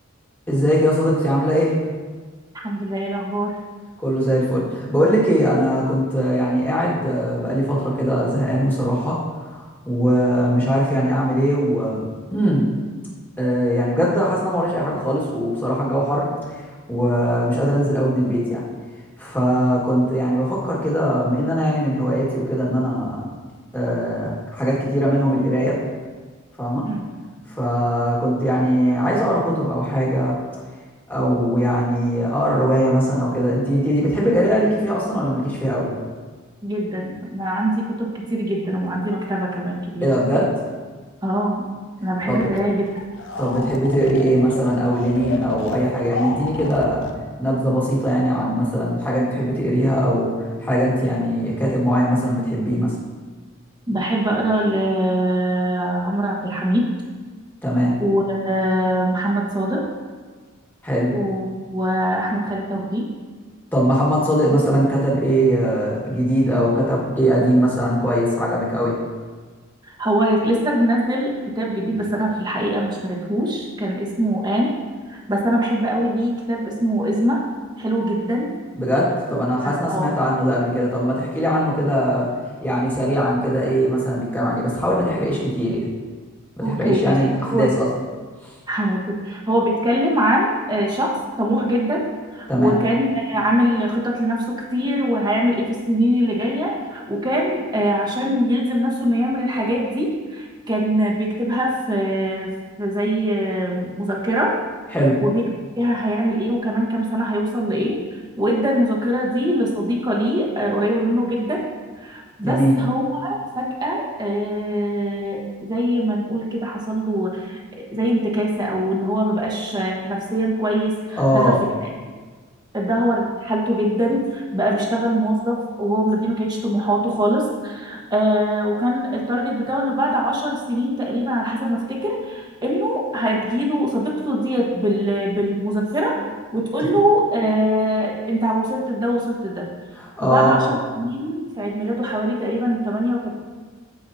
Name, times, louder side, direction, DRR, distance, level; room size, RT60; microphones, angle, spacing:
voice 1, 0.5-1.8 4.0-9.2 9.5-12.0 12.3-12.7 13.4-16.3 16.9-18.6 19.2-23.2 23.7-25.8 26.6-26.8 27.5-30.4 31.1-35.9 40.0-40.5 42.3-42.5 43.4-47.1 47.4-50.3 50.6-52.9 57.6-57.9 60.8-61.1 63.7-69.0 78.7-82.3 82.6-85.8 86.6-87.9 88.4-88.5 92.5-92.7 104.9-105.2 112.4-112.7 121.2-121.6 140.0-140.7, equal, 10° left, -6 dB, 1.8 m, -20 dB
voice 2, 2.5-3.5 26.8-27.0 36.6-40.1 41.2-41.6 42.0-42.9 53.9-56.9 58.0-59.8 61.1-61.5 61.7-63.0 70.0-71.3 71.5-74.7 75.1-77.4 77.8-78.5 79.3-80.1 86.6-87.2 87.5-87.7 88.7-92.1 92.3-94.4 94.7-102.5 102.8-104.5 105.2-105.4 105.8-107.9 108.4-111.7 112.0-117.6 117.9-121.5 122.7-136.1 136.5-139.6 140.2-143.3, equal, 20° right, -3 dB, 1.3 m, -22 dB
sound 1, 42.2-42.6 42.9-47.1, left 3 dB, 60° left, 0.7 m, -31 dB
14.0 x 4.8 x 2.8 m, 1.4 s
head